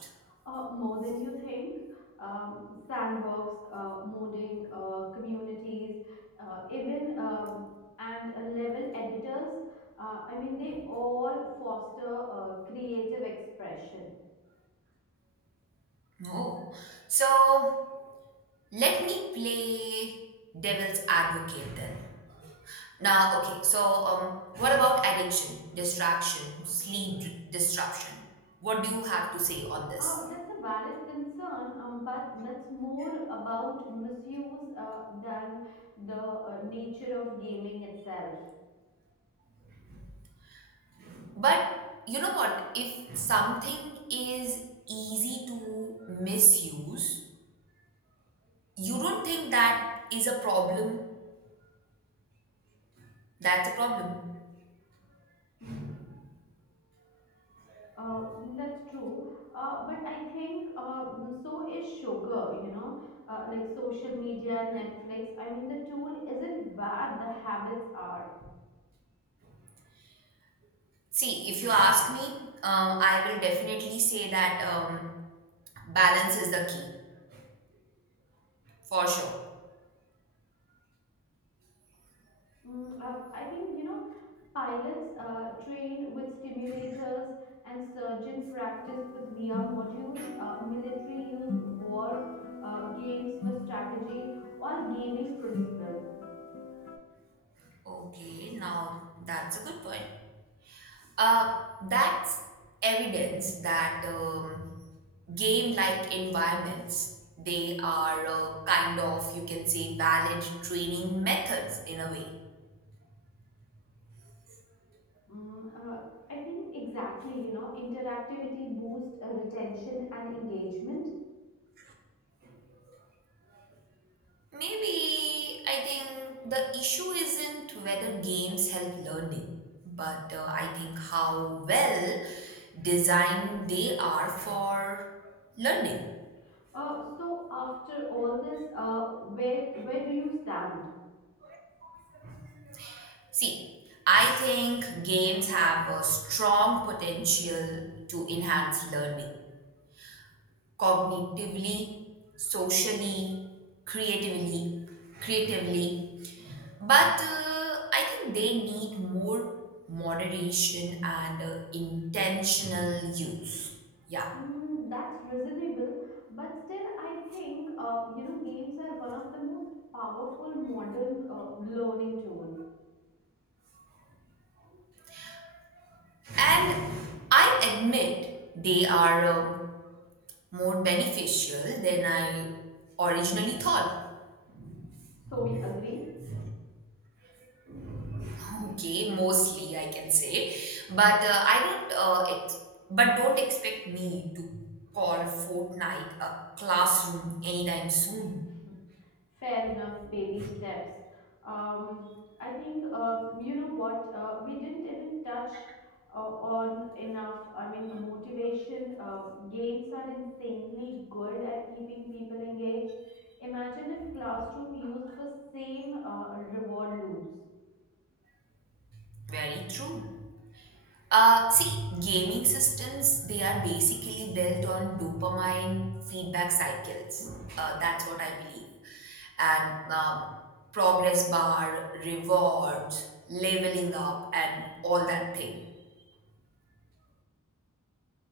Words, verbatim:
Uh, more than you think. Um, sandbox, uh, modding, uh, communities, uh, even um, and uh, level editors. Uh, I mean, they all foster uh, creative expression. Oh. So let me play devil's advocate then. Now, okay, so um, what about addiction, distraction, sleep d- disruption? What do you have to say on Uh, this? that's a valid concern, um, but that's more about misuse uh, than the uh, nature of gaming itself. But you know what? If something is easy to misuse, you don't think that is a problem? That's a problem. Uh, mm, that's true. Uh, but I think uh, mm, so is sugar, you know, uh, like social media, Netflix. I mean, the tool isn't bad, the habits are. See, if you ask me, um, I will definitely say that um, balance is the key, for sure. Mm, uh, I think, you know, pilots uh, train with stimulators and surgeon practice with V R modules. Uh, military use war uh, games for strategy or gaming principle. Okay, now that's a good point. Uh, that's evidence that um, game-like environments they are uh, kind of you can say valid training methods in a way. Mm, uh, I think exactly, you know, interactivity boosts uh, retention and engagement. Maybe I think the issue isn't whether games help learning, but uh, I think how well designed they are for learning. Uh, so after all this, uh, where where do you stand? See, I think games have a strong potential to enhance learning cognitively, socially, creatively, creatively. But uh, I think they need more moderation and uh, intentional use. Yeah. Mm, that's reasonable, but still, I think uh, you know games are one of the most powerful modern uh, learning tool. And I admit they are um, more beneficial than I originally thought. So we agree. Okay, mostly I can say, but uh, I don't. Uh, ex- but don't expect me to call Fortnite a classroom anytime soon. Fair enough, baby steps. Um, I think um, you know what uh, we didn't even touch uh, on enough. I mean, motivation. Uh, games are insanely good at keeping people engaged. Imagine if classroom used for same uh, reward loops. Very true. Uh, see, gaming systems they are basically built on dopamine feedback cycles. Uh, that's what I believe, and um, progress bar, rewards, leveling up, and all that thing.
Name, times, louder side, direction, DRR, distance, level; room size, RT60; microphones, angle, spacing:
voice 1, 0.4-7.6 8.0-9.5 10.0-14.1 22.3-22.4 30.0-38.4 55.6-55.9 57.9-68.3 82.6-84.2 84.5-87.3 87.6-92.2 92.6-96.0 115.3-116.0 116.3-121.1 136.7-140.9 164.3-169.7 169.9-172.5 185.3-186.1 198.6-198.8 199.4-200.9 201.4-202.1 202.4-205.6 206.1-212.9 213.4-217.2, left 1 dB, 80° left, -4 dB, 0.9 m, -36 dB
voice 2, 16.2-17.8 18.7-20.2 20.5-22.1 22.4-28.2 28.6-30.1 40.5-40.6 41.0-41.8 42.1-44.6 44.9-47.2 48.8-51.0 53.4-54.2 55.6-56.0 57.7-57.9 71.2-75.1 75.8-76.9 77.3-77.4 78.9-79.4 90.2-90.3 97.9-100.1 100.7-102.3 102.8-104.7 105.3-107.1 107.4-112.3 124.5-129.5 129.9-136.0 141.4-141.6 142.2-142.4 142.6-143.7 144.1-149.3 150.0-150.2 150.8-151.9 152.4-153.4 153.9-154.7 155.1-159.5 159.9-163.7 164.1-164.3 175.1-175.5 176.3-178.2 178.5-179.6 180.5-182.6 183.0-184.1 184.5-184.9 186.3-186.5 187.7-192.4 192.9-194.5 194.9-198.4 219.3-220.1 221.1-230.3 230.7-235.6, right 3 dB, 45° right, 3 dB, 0.4 m, -28 dB
sound 1, 88.7-97.0, left 4 dB, 60° left, 0.3 m, -40 dB
2.9 x 2.2 x 2.6 m, 1.2 s
head